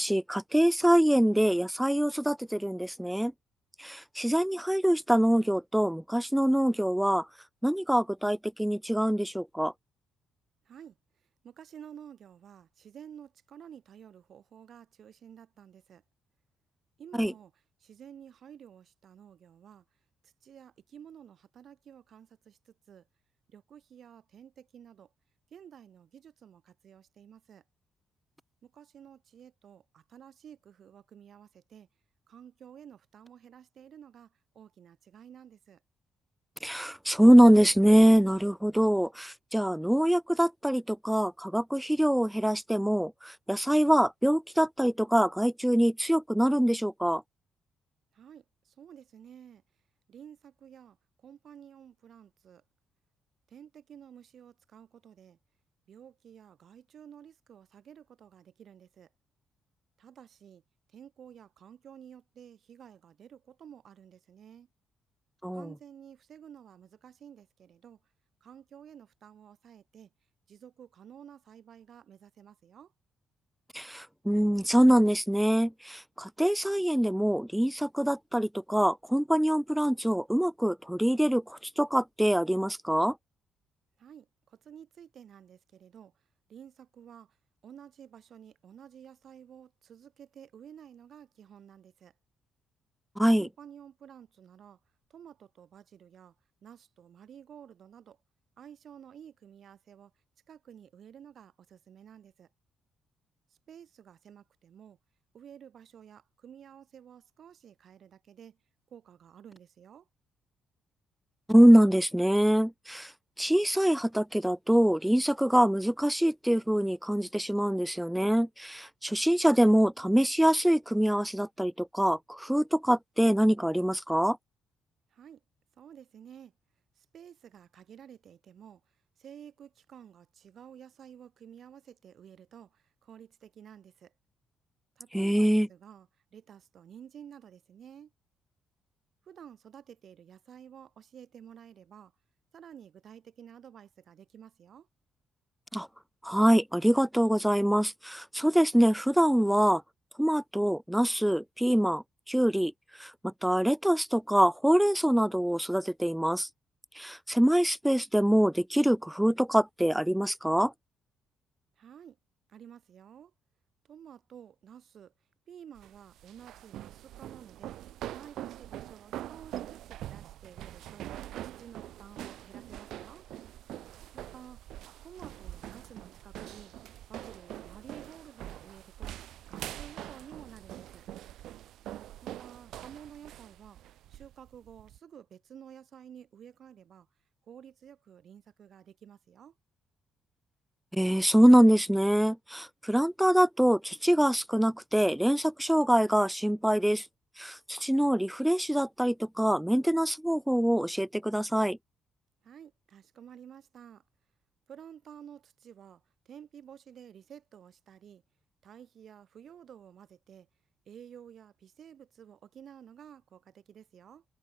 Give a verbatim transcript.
し、家庭菜園で野菜を育ててるんですね。自然に配慮した農業と昔の農業は何が具体的に違うんでしょうか？はい。昔の農業は自然の力に頼る方法が中心だったんです。はい。今の自然に配慮をした農業は、土や生き物の働きを観察しつつ、緑肥や天敵など現代の技術も活用しています。昔の知恵と新しい工夫を組み合わせて、環境への負担を減らしているのが大きな違いなんです。そうなんですね。なるほど。じゃあ農薬だったりとか化学肥料を減らしても野菜は病気だったりとか害虫に強くなるんでしょうか？はい、そうですね。輪作やコンパニオンプランツ、天敵の虫を使うことで、病気や害虫のリスクを下げることができるんです。ただし、天候や環境によって被害が出ることもあるんですね。ああ。完全に防ぐのは難しいんですけれど、環境への負担を抑えて持続可能な栽培が目指せますよ。うん、そうなんですね。家庭菜園でも輪作だったりとか、コンパニオンプランツをうまく取り入れるコツとかってありますか？はい、コツについてなんですけれど、輪作は同じ場所に同じ野菜を続けて植えないのが基本なんです。はい。コンパニオンプランツなら、トマトとバジルやナスとマリーゴールドなど相性のいい組み合わせを近くに植えるのがおすすめなんです。スペースが狭くても、植える場所や組み合わせを少し変えるだけで効果があるんですよ。そうなんですね。小さい畑だと輪作が難しいっていう風に感じてしまうんですよね。初心者でも試しやすい組み合わせだったりとか、工夫とかって何かありますか？はい、そうですね。スペースが限られていても、生育期間が違う野菜を組み合わせて植えると効率的なんです。例えばでへえ。すが、レタスと人参などですね。普段育てている野菜を教えてもらえれば、さらに具体的なアドバイスができますよ。あ、はい、ありがとうございます。そうですね、普段はトマト、ナス、ピーマン、キュウリ、またレタスとかほうれん草などを育てています。狭いスペースでもできる工夫とかってありますか？はい、ありますよ。トマト、ナス、ピーマンは同じナス科なので、毎年場所を少しずつ減らして植えると土の負担を減らせますよ。また、トマトやナスの近くにバジルやマリーゴールドを植えると害虫予防にもなるんです。また、葉物野菜は収穫後すぐ別の野菜に植え替えれば効率よく輪作ができますよ。ええ、そうなんですね。プランターだと土が少なくて連作障害が心配です。土のリフレッシュだったりとかメンテナンス方法を教えてください。はい、かしこまりました。プランターの土は天日干しでリセットをしたり、堆肥や腐葉土を混ぜて栄養や微生物を補うのが効果的ですよ。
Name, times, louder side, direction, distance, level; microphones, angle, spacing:
voice 1, 0.0-3.3 3.8-7.3 7.6-9.7 17.2-17.3 36.6-47.2 65.4-65.7 73.7-83.1 93.2-93.5 111.5-113.1 113.4-124.4 135.1-135.7 145.7-145.9 146.2-149.8 150.2-152.7 153.0-156.5 157.0-160.7 190.9-197.0 197.4-201.8, equal, 5° right, 0.4 m, -24 dB
voice 2, 10.6-11.0 11.4-16.0 17.0-17.5 17.8-19.8 20.2-23.1 23.5-25.1 25.5-27.6 28.6-31.9 32.3-35.8 48.1-49.6 50.1-52.6 53.5-55.4 55.9-59.1 60.0-60.6 60.9-64.7 65.5-68.0 68.4-70.1 70.5-72.9 84.0-86.1 86.5-87.4 87.6-92.1 93.4-94.8 95.1-96.3 96.6-98.2 98.6-100.1 100.5-102.5 103.7-105.0 105.3-108.6 108.9-110.1 125.1-125.4 125.8-126.5 127.0-128.8 129.2-134.1 135.0-138.1 139.2-142.1 142.5-144.9 161.8-162.2 162.5-163.3 163.9-165.1 165.5-167.8 168.1-171.1 171.4-173.2 174.1-174.6 175.0-176.7 177.1-179.2 179.5-181.1 182.2-183.8 184.1-187.1 187.5-189.5 202.4-204.0 204.7-208.2 208.6-210.5 210.9-214.2, right 9 dB, 60° right, 3.1 m, -52 dB
sound 1, 165.8-185.0, right 13 dB, 80° right, 0.8 m, -44 dB
cardioid pair, 90°, 0 cm